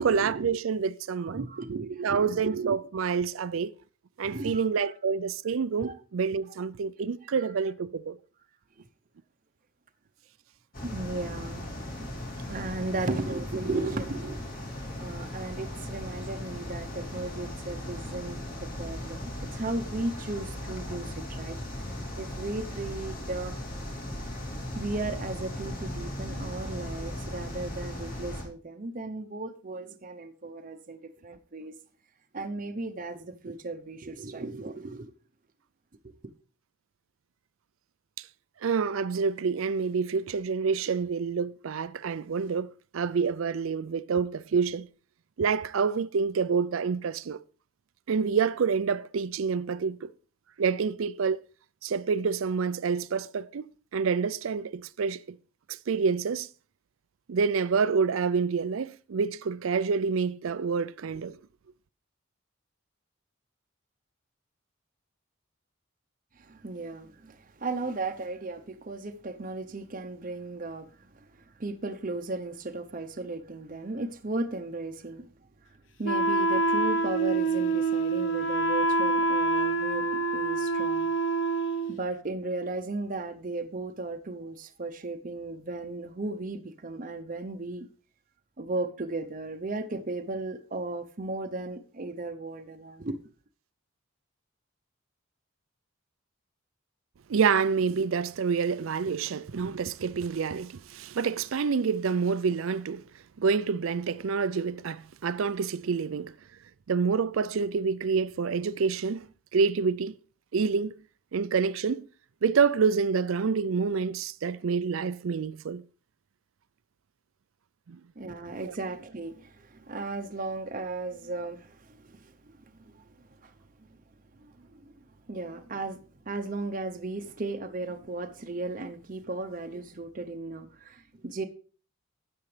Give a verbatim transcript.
collaboration with someone thousands of miles away and feeling like you're in the same room building something incredibly together. Yeah, and that clarification, uh, and it's reminded me that technology itself isn't the problem. It's how we choose to use it, right? If we treat uh, V R as a tool to deepen our lives rather than replacing them, then both worlds can empower us in different ways. And maybe that's the future we should strive for. Uh, absolutely, and maybe future generation will look back and wonder have we ever lived without the fusion, like how we think about the interest now. And V R could end up teaching empathy too, letting people step into someone else's perspective and understand express, experiences they never would have in real life, which could casually make the world kinder. Yeah, I love that idea because if technology can bring uh, people closer instead of isolating them, it's worth embracing. Maybe the true power is in deciding whether virtual or real is strong, but in realizing that they both are tools for shaping when who we become and when we work together, we are capable of more than either world alone. Yeah, and maybe that's the real evaluation, not escaping reality, but expanding it the more we learn to, going to blend technology with au- authenticity living. The more opportunity we create for education, creativity, healing, and connection without losing the grounding moments that made life meaningful. Yeah, exactly. As long as um Yeah, as as long as we stay aware of what's real and keep our values rooted in uh,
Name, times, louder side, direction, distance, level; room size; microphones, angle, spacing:
voice 1, 0.0-3.7 4.2-8.2 38.2-38.3 38.6-44.9 45.4-47.4 48.1-50.1 50.6-51.4 51.8-53.6 53.9-55.4 55.7-56.5 57.3-61.4 97.3-103.0 103.4-106.3 106.9-110.2 110.5-110.9 111.3-112.1 112.4-115.8 117.9-118.0 118.6-118.7, right 5 dB, 75° right, 0.4 m, -27 dB
voice 2, 1.2-2.2 4.2-4.6 5.8-5.9 10.8-11.7 12.0-12.1 12.5-14.4 15.0-23.6 24.8-31.8 32.3-35.1 36.0-36.1 66.4-71.1 71.6-75.3 76.0-81.1 81.9-87.9 88.6-93.2 118.2-122.4 122.9-123.0 123.4-123.5 124.4-124.9 125.3-126.0 126.3-131.5, right 2 dB, 40° right, 0.7 m, -36 dB
sound 1, 10.7-28.4, left 1 dB, 45° left, 2.6 m, -37 dB
Wind instrument woodwind instrument, 76.0-82.0, right 3 dB, 65° left, 1.0 m, -26 dB
13.0 x 8.7 x 3.3 m
head